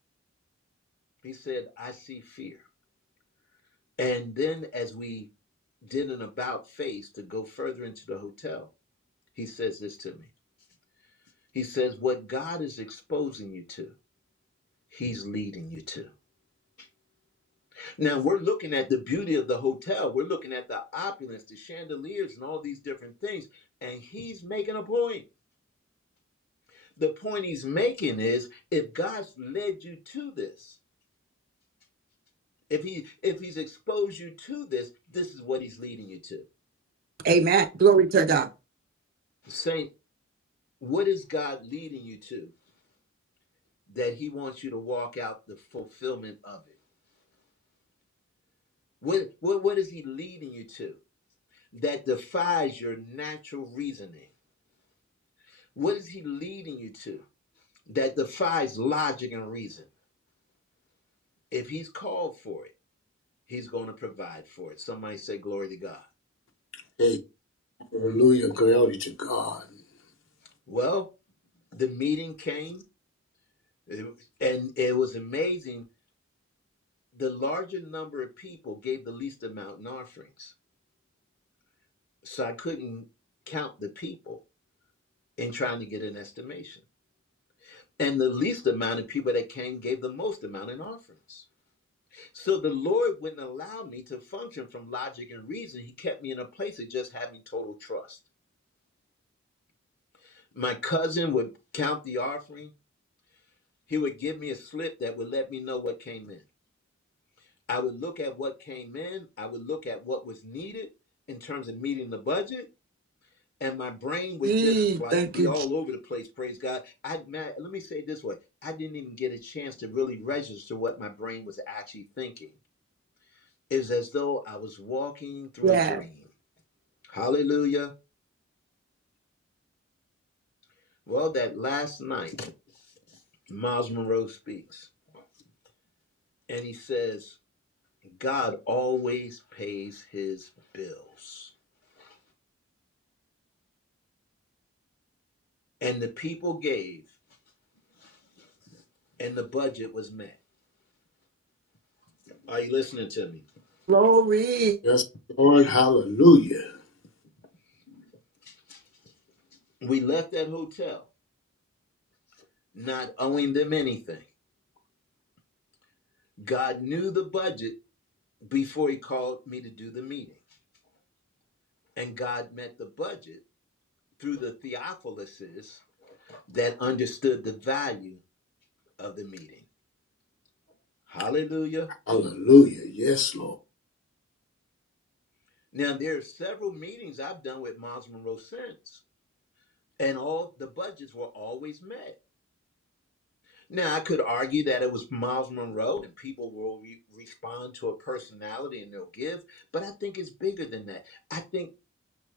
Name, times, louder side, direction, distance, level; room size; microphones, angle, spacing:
voice 1, 1.2-2.6 4.0-5.3 5.9-8.7 9.4-10.2 11.5-13.9 14.9-16.1 16.8-16.9 17.7-25.2 26.7-30.7 32.7-36.4 39.4-39.9 40.8-42.5 43.9-46.6 49.0-50.9 51.7-54.3 55.5-57.2 57.9-59.8 61.5-62.7 63.5-66.1 70.7-71.1 71.7-72.8 73.9-74.1 74.4-75.8 77.1-80.5 82.2-83.0 83.5-84.4 85.4-86.8 87.6-91.0 91.3-91.4 92.1-98.2 100.2-102.7 103.9-106.4 107.7-110.9 111.3-112.7 113.6-118.4 118.6-122.5 123.7-126.1 127.1-127.9 131.1-132.5 133.5-134.9 135.1-135.2 136.5-137.3 138.0-140.5 140.7-141.5 145.8-147.0 148.0-148.5 149.2-150.3 152.3-153.4 157.9-158.0 158.4-158.8 159.8-161.0 162.7-164.2 166.4-167.7 168.4-170.3 172.0-173.4 174.2-178.2 179.0-179.6 181.1-181.9 185.7-189.0 190.0-192.1 193.5-201.7, left 3 dB, 50° left, 0.6 m, -31 dB
voice 2, 37.2-38.5 114.4-115.6 125.6-126.0 153.9-154.8, right 4 dB, 45° right, 0.3 m, -21 dB
voice 3, 67.9-69.7 154.8-155.0 155.4-156.8 182.1-183.6, left 2 dB, 80° left, 0.8 m, -20 dB
6.1 x 2.3 x 3.2 m
head